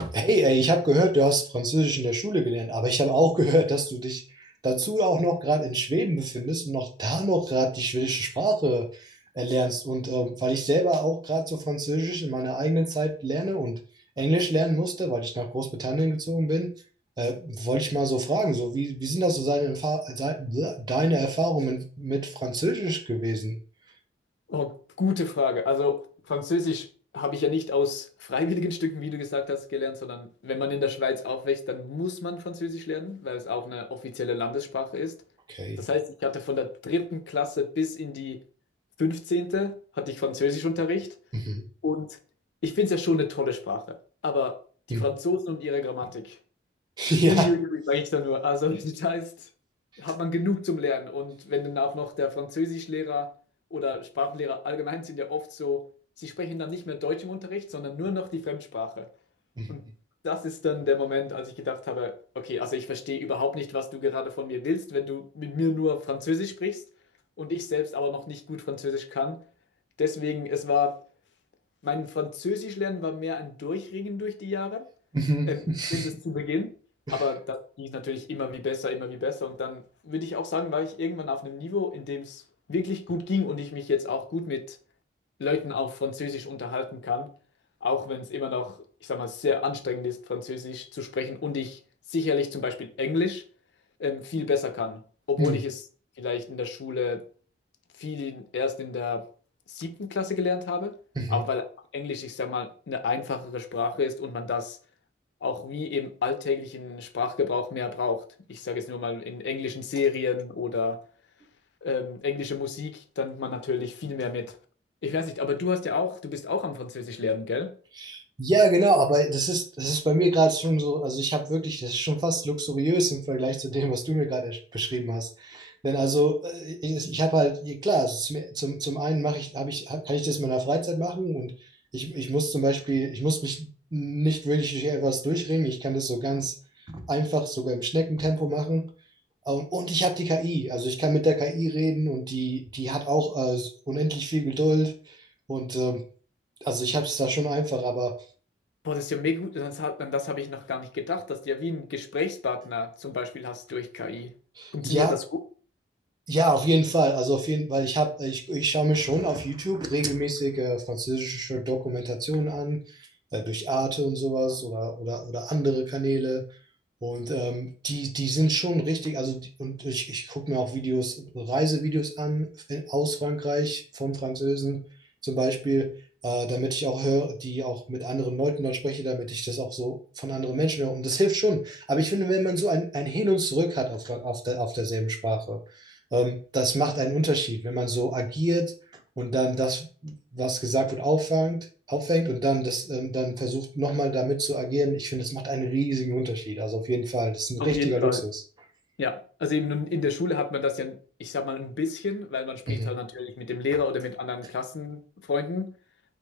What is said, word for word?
Hey, ey, ich habe gehört, du hast Französisch in der Schule gelernt, aber ich habe auch gehört, dass du dich dazu auch noch gerade in Schweden befindest und noch da noch gerade die schwedische Sprache erlernst. Und ähm, weil ich selber auch gerade so Französisch in meiner eigenen Zeit lerne und Englisch lernen musste, weil ich nach Großbritannien gezogen bin, äh, wollte ich mal so fragen, so wie, wie sind das so seine, Erfa- sei- deine Erfahrungen mit Französisch gewesen? Oh, gute Frage. Also Französisch habe ich ja nicht aus freiwilligen Stücken, wie du gesagt hast, gelernt, sondern wenn man in der Schweiz aufwächst, dann muss man Französisch lernen, weil es auch eine offizielle Landessprache ist. Okay. Das heißt, ich hatte von der dritten Klasse bis in die fünfzehnte hatte ich Französischunterricht Mhm. und ich finde es ja schon eine tolle Sprache. Aber die Mhm. Franzosen und ihre Grammatik, Ja. uiuiui, sage ich da nur. Also das heißt, hat man genug zum Lernen. Und wenn dann auch noch der Französischlehrer oder Sprachenlehrer allgemein sind ja oft so, sie sprechen dann nicht mehr Deutsch im Unterricht, sondern nur noch die Fremdsprache. Und Mhm. das ist dann der Moment, als ich gedacht habe, okay, also ich verstehe überhaupt nicht, was du gerade von mir willst, wenn du mit mir nur Französisch sprichst und ich selbst aber noch nicht gut Französisch kann. Deswegen, es war, mein Französischlernen war mehr ein Durchringen durch die Jahre, äh, Mhm. zumindest zu Beginn. Aber das ging natürlich immer wie besser, immer wie besser. Und dann würde ich auch sagen, war ich irgendwann auf einem Niveau, in dem es wirklich gut ging und ich mich jetzt auch gut mit Leuten auf Französisch unterhalten kann. Auch wenn es immer noch, ich sag mal, sehr anstrengend ist, Französisch zu sprechen und ich sicherlich zum Beispiel Englisch ähm, viel besser kann. Obwohl ich Mhm. es vielleicht in der Schule viel erst in der siebten Klasse gelernt habe. Aber Mhm. weil Englisch, ich sag mal, eine einfachere Sprache ist und man das auch wie im alltäglichen Sprachgebrauch mehr braucht. Ich sage jetzt nur mal in englischen Serien oder ähm, englische Musik, dann nimmt man natürlich viel mehr mit. Ich weiß nicht, aber du hast ja auch, du bist auch am Französisch lernen, gell? Ja, genau, aber das ist, das ist bei mir gerade schon so, also ich habe wirklich, das ist schon fast luxuriös im Vergleich zu dem, was du mir gerade beschrieben hast. Denn also, äh, ich, ich habe halt, klar, also zum, zum, zum einen mache ich, habe ich, hab- kann ich das in meiner Freizeit machen und ich, ich muss zum Beispiel, ich muss mich nicht wirklich durch etwas durchringen, ich kann das so ganz einfach sogar im Schneckentempo machen. Ähm, Und ich habe die K I, also ich kann mit der K I reden und die, die hat auch äh, unendlich viel Geduld und ähm, also ich habe es da schon einfach, aber Boah, das ist ja mega gut. Das, hat- an das habe ich noch gar nicht gedacht, dass du ja wie einen Gesprächspartner zum Beispiel hast durch K I. Funktioniert ja, das gut? ja, auf jeden Fall. Also auf jeden Fall, ich habe, ich, ich schaue mir schon auf YouTube regelmäßig äh, französische Dokumentationen an, äh, durch Arte und sowas oder, oder, oder andere Kanäle. Und ähm, die, die sind schon richtig, also die, und ich, ich gucke mir auch Videos, Reisevideos an in, aus Frankreich von Französen zum Beispiel, äh, damit ich auch höre, die auch mit anderen Leuten dann spreche, damit ich das auch so von anderen Menschen höre. Und das hilft schon. Aber ich finde, wenn man so ein, ein Hin und Zurück hat auf, auf, der, auf derselben Sprache, ähm, das macht einen Unterschied, wenn man so agiert und dann das, was gesagt wird, auffängt, auffängt und dann, das, ähm, dann versucht nochmal damit zu agieren. Ich finde, das macht einen riesigen Unterschied. Also auf jeden Fall, das ist ein Auf jeden richtiger Fall. Luxus. Ja, also eben in der Schule hat man das ja, ich sag mal, ein bisschen, weil man spricht halt Mhm. natürlich mit dem Lehrer oder mit anderen Klassenfreunden.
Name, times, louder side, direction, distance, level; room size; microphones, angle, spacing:
voice 1, 0.0-13.8 14.2-16.7 17.2-23.6 35.5-35.8 41.3-41.6 44.9-45.1 47.0-47.5 59.6-59.7 75.1-76.1 77.1-77.2 95.4-95.6 101.2-101.4 118.0-131.5 131.9-136.5 136.9-138.9 139.5-145.2 145.5-146.0 146.6-148.1 154.6-155.1 156.3-163.0 163.3-166.5 167.0-174.9 175.2-175.9 176.2-185.6 185.8-188.7 189.2-198.2 202.7-202.9, right 1 dB, 25° right, 0.4 m, -26 dB
voice 2, 24.5-26.0 26.3-26.9 27.1-35.1 35.8-38.4 39.0-41.1 41.8-42.1 42.6-44.0 44.2-44.6 44.9-46.3 47.2-49.3 50.0-53.3 53.7-55.8 56.2-59.1 59.7-59.9 60.2-66.8 67.4-69.4 70.0-71.0 71.8-74.9 75.5-75.6 75.9-76.7 77.1-82.4 82.7-84.8 85.4-87.3 87.8-88.7 89.0-91.8 92.1-93.4 94.0-95.0 95.3-95.8 96.2-97.2 98.0-99.2 99.7-100.9 101.3-101.6 101.9-104.8 105.4-108.2 108.5-111.0 111.8-114.6 115.0-117.7 148.8-154.3 154.7-155.2 197.6-198.2 199.0-205.7, left 4 dB, 80° left, 0.4 m, -29 dB
3.2 x 2.2 x 3.2 m
head